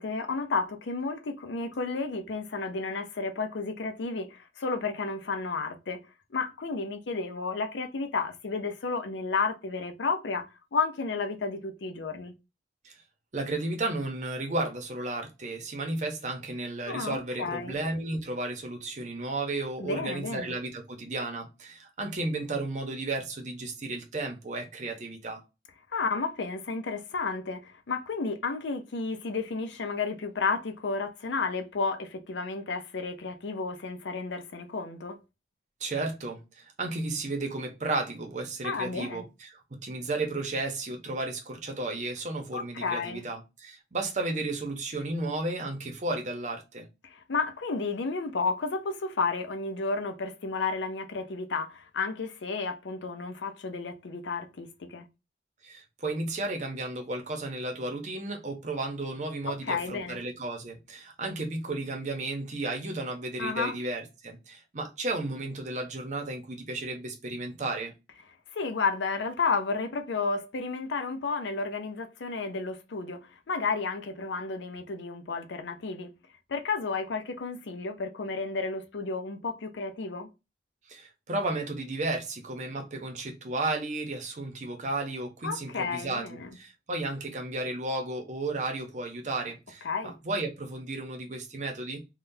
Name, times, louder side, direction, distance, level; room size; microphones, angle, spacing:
voice 1, 0.0-6.0 6.3-10.4 10.7-12.3 16.9-17.8 19.8-20.5 25.9-35.2 38.6-39.2 42.5-43.2 47.0-55.1 59.5-60.2 63.4-63.8 68.5-73.2 73.5-76.1 76.5-80.3 85.4-86.5 89.8-90.2, left 4 dB, 85° left, 0.6 m, -32 dB
voice 2, 13.3-25.4 35.8-39.5 39.8-46.9 55.6-67.9 80.9-92.0, right 2 dB, 40° right, 0.8 m, -33 dB
3.6 x 2.3 x 2.7 m
head